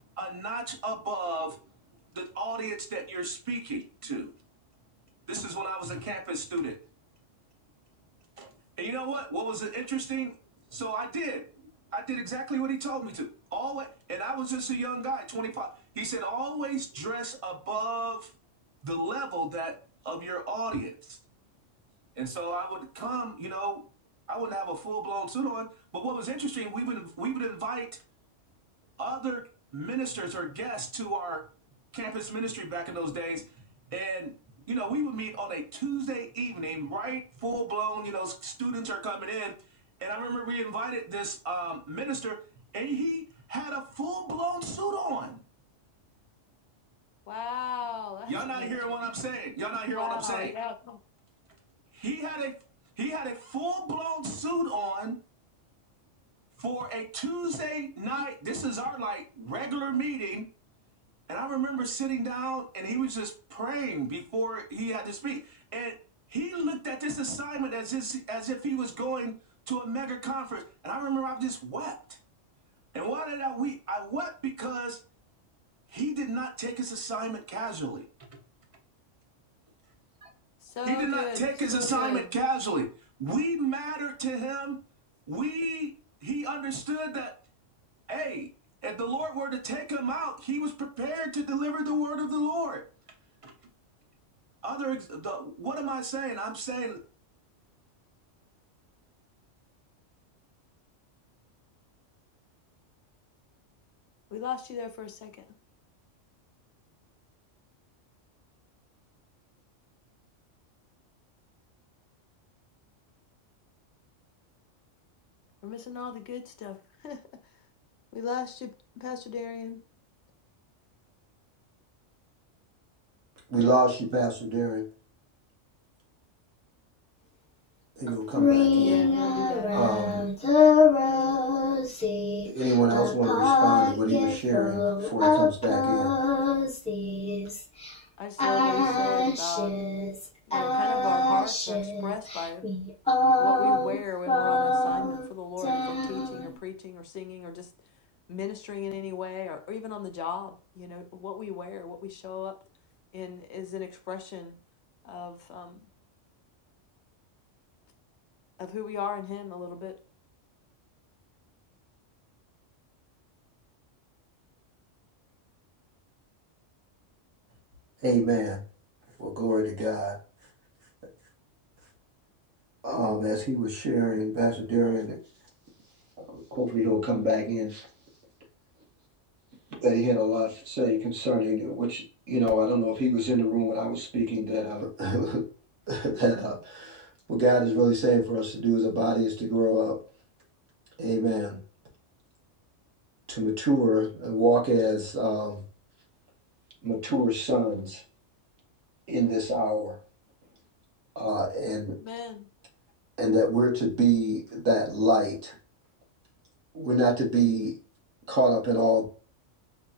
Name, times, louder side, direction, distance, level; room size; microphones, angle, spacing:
voice 1, 0.2-1.6 2.2-4.3 5.3-6.7 8.4-8.5 8.8-10.3 10.7-11.4 11.9-13.3 13.5-15.7 16.0-18.2 18.8-19.7 20.1-20.9 22.2-23.8 24.3-25.7 25.9-27.9 29.0-29.4 29.7-31.4 31.9-33.4 33.9-34.3 34.7-39.5 40.0-42.3 42.7-43.2 43.5-45.4 48.3-50.5 52.0-52.5 53.0-55.2 56.6-60.4 61.3-65.4 65.7-65.9 66.3-69.3 69.7-71.9 72.9-75.0 75.9-78.0 80.9-82.9 83.2-84.8 85.3-85.9 86.2-87.3 88.1-88.5 88.8-92.8 93.4-93.5 94.6-97.0, right 3 dB, 30° right, 0.7 m, -32 dB
voice 2, 47.3-48.8 49.8-51.0 80.6-82.3 104.3-105.5 115.6-117.2 118.1-119.8 128.8-129.7 138.2-139.8 140.5-142.7 143.4-147.7 148.3-152.6 153.1-154.6 155.0-155.9 158.6-160.0 202.0-202.5, left 7 dB, 70° left, 0.8 m, -36 dB
voice 3, 123.5-124.9 128.0-129.0 129.7-130.2 132.4-136.1 168.0-168.6 169.2-170.2 172.8-175.2 176.2-177.9 179.8-185.4 185.9-190.0 191.0-191.6 193.3-195.6 196.8-198.0 199.1-200.0 201.2-202.0 203.2-205.5 206.7-207.8 208.3-209.1, right 1 dB, 85° right, 1.5 m, -26 dB
Singing kid, 128.1-137.9 138.4-140.3 140.5-144.0 144.3-145.3 145.6-146.6, left 3 dB, 5° left, 0.7 m, -24 dB
5.1 x 2.7 x 2.3 m
omnidirectional pair, 1.3 m